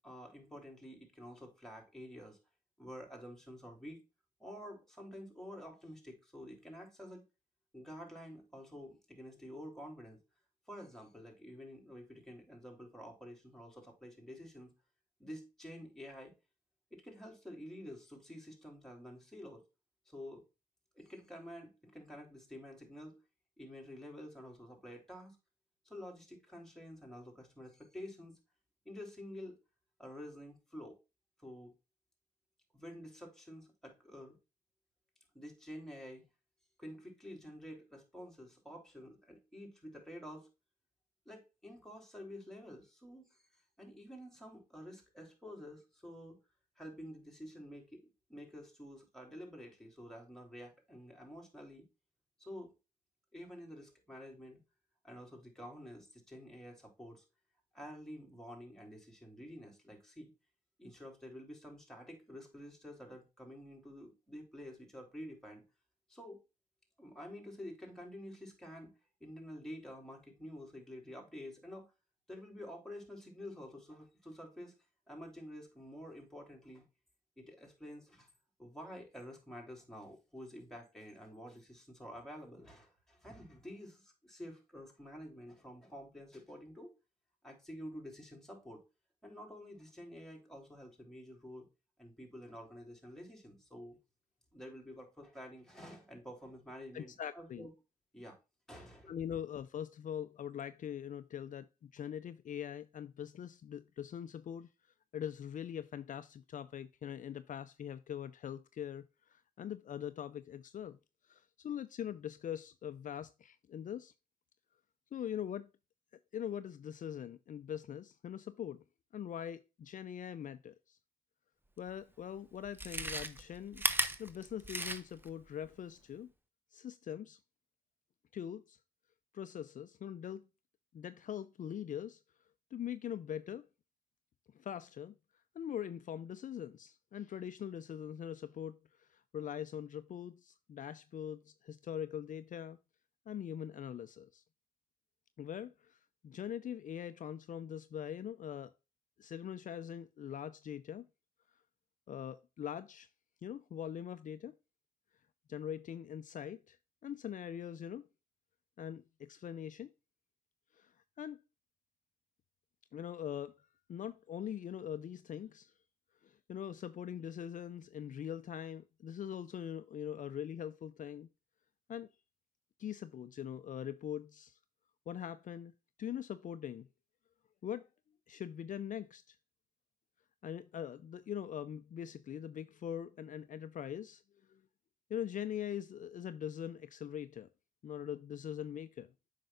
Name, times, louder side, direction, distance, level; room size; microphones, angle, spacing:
voice 1, 0.0-2.4 2.8-4.0 4.4-7.2 7.7-10.2 10.7-14.7 15.2-16.3 16.9-19.6 20.1-20.4 21.0-23.2 23.6-25.4 25.9-28.4 28.9-29.6 30.0-31.0 31.4-31.7 32.7-34.4 35.3-36.3 36.8-40.5 41.3-43.3 43.8-46.4 46.8-51.9 52.4-52.7 53.3-54.6 55.0-57.2 57.7-60.3 60.8-65.6 66.1-66.4 67.0-68.9 69.2-71.9 72.3-74.7 75.1-76.9 77.4-78.3 78.6-86.9 87.4-88.8 89.2-91.6 92.0-94.0 94.5-97.7 98.1-98.4 98.7-99.1, equal, 5° left, 3.5 m, -49 dB
voice 2, 96.9-97.7 98.7-104.7 105.1-111.0 111.3-114.1 115.1-115.7 116.3-118.8 119.1-121.0 121.8-123.8 124.2-126.3 126.7-127.4 128.3-128.8 129.3-130.4 130.9-132.2 132.7-133.6 134.6-135.1 135.5-142.8 143.3-144.4 145.4-146.0 146.2-148.7 149.2-151.1 152.1-153.1 153.4-154.5 155.5-156.8 157.0-158.1 158.8-159.9 160.8-160.9 161.2-161.4 162.9-163.6 163.9-165.7 166.2-171.3 171.9-172.1 172.8-174.6 175.1-175.7 176.0-176.9 177.6-177.9 178.3-179.4 180.4-184.2 184.5-184.6 185.1-187.5 187.8-189.1, left 9 dB, 60° left, 0.4 m, -42 dB
Chewing mastication, 121.9-122.0 122.6-125.3 125.7-125.8, right 1 dB, 15° right, 0.8 m, -35 dB
7.6 x 5.7 x 2.5 m
cardioid pair, 75°, 15 cm